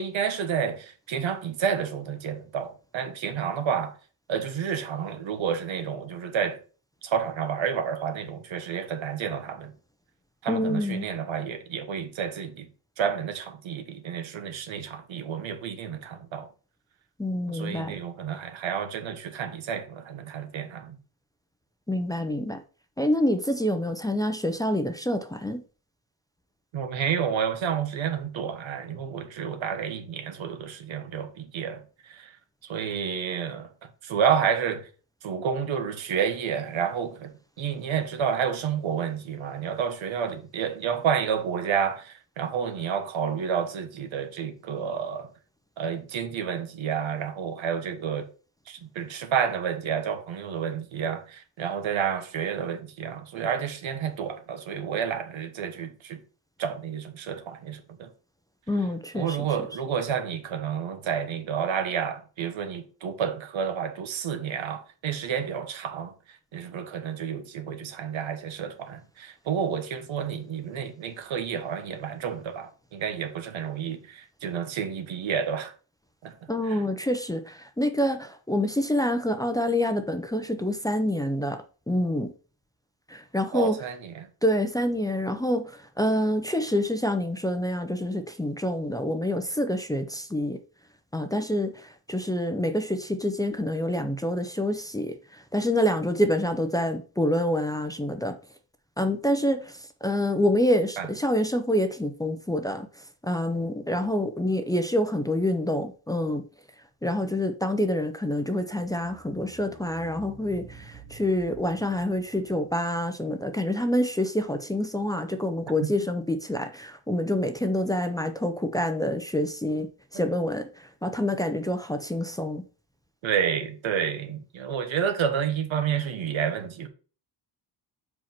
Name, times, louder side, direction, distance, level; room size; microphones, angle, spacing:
voice 1, 0.0-4.0 4.3-6.6 7.0-9.7 10.4-12.7 13.0-16.5 17.5-21.0 26.7-32.3 32.6-33.7 34.0-34.9 35.2-45.3 45.8-48.3 48.7-56.2 56.6-58.1 59.1-75.7 76.2-76.8 83.5-84.3 101.0-101.1 115.8-115.9 120.1-120.2 123.2-126.9, right 7 dB, 85° right, 1.4 m, -30 dB
voice 2, 10.5-11.1 17.2-17.9 21.9-22.6 23.0-25.6 58.7-59.4 76.5-82.3 83.1-83.8 84.4-90.6 91.1-98.4 99.0-106.4 107.0-122.6, left 1 dB, 10° left, 0.6 m, -27 dB
sound 1, 108.7-113.1, right 3 dB, 35° right, 2.7 m, -49 dB
5.7 x 5.0 x 5.8 m
wide cardioid pair, 165°, 46 cm